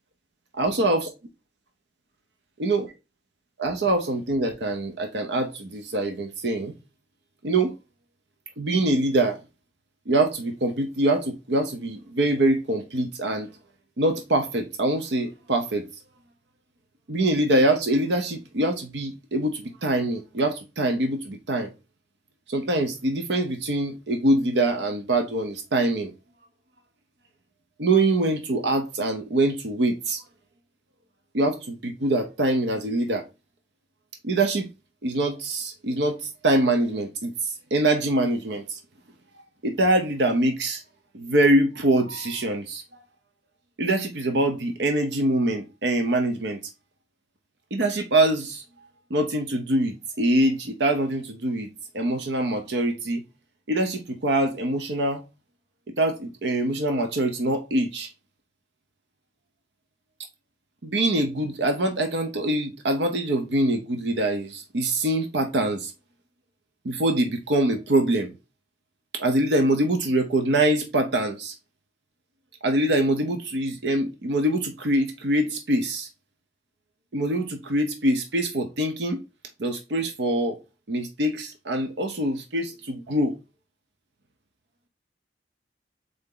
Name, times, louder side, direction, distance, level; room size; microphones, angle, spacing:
voice 1, 0.6-1.1 2.6-2.9 3.6-6.7 7.4-7.7 8.6-9.4 10.1-13.5 14.0-15.8 17.1-21.7 22.5-26.1 27.8-30.2 31.3-33.2 34.2-34.7 35.0-38.8 39.6-40.8 41.1-42.8 43.8-46.6 47.7-48.6 49.1-53.2 53.7-55.2 56.0-58.1 60.8-65.9 66.8-68.3 69.1-71.6 72.6-76.1 77.1-79.2 79.6-80.6 80.9-83.3, right 1 dB, 75° right, 0.7 m, -24 dB
3.9 x 3.4 x 3.7 m
head